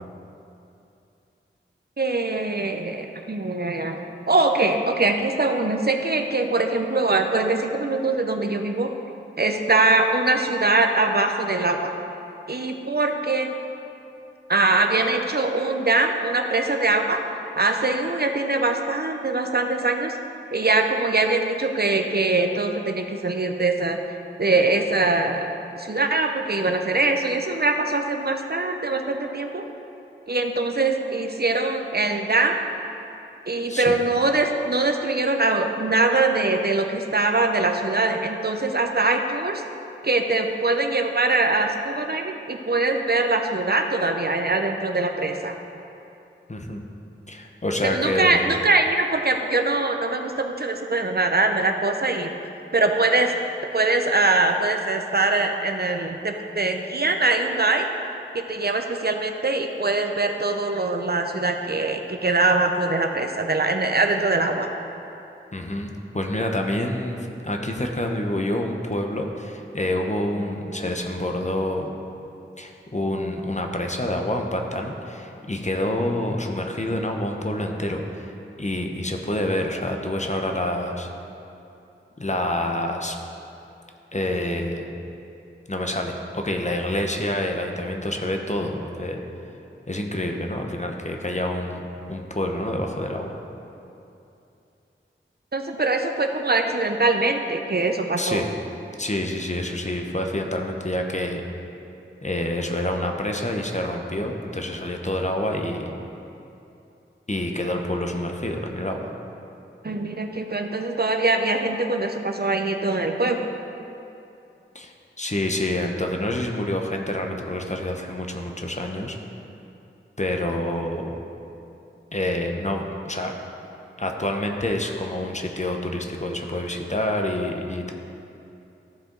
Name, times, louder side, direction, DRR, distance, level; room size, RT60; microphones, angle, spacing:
voice 1, 2.0-4.0 4.3-8.9 9.4-11.9 12.5-13.5 14.5-17.2 17.5-20.2 20.5-24.0 24.4-25.5 25.8-29.7 30.3-32.6 33.5-39.6 40.0-45.5 47.8-52.3 52.7-53.3 53.7-57.9 58.3-64.7 95.5-98.4 109.8-113.4, right 2 dB, 50° right, 4 dB, 0.6 m, -22 dB
voice 2, 46.5-46.8 47.3-48.4 65.5-71.9 72.6-78.3 78.6-81.1 82.2-83.2 84.1-84.8 85.7-89.2 89.9-93.4 98.2-98.5 99.0-101.4 102.2-105.9 107.3-109.1 114.7-119.2 120.2-121.1 122.1-123.3 124.0-127.9, left 1 dB, 35° left, 2 dB, 0.8 m, -27 dB
14.5 x 4.9 x 3.8 m, 2.8 s
wide cardioid pair, 40°, 21 cm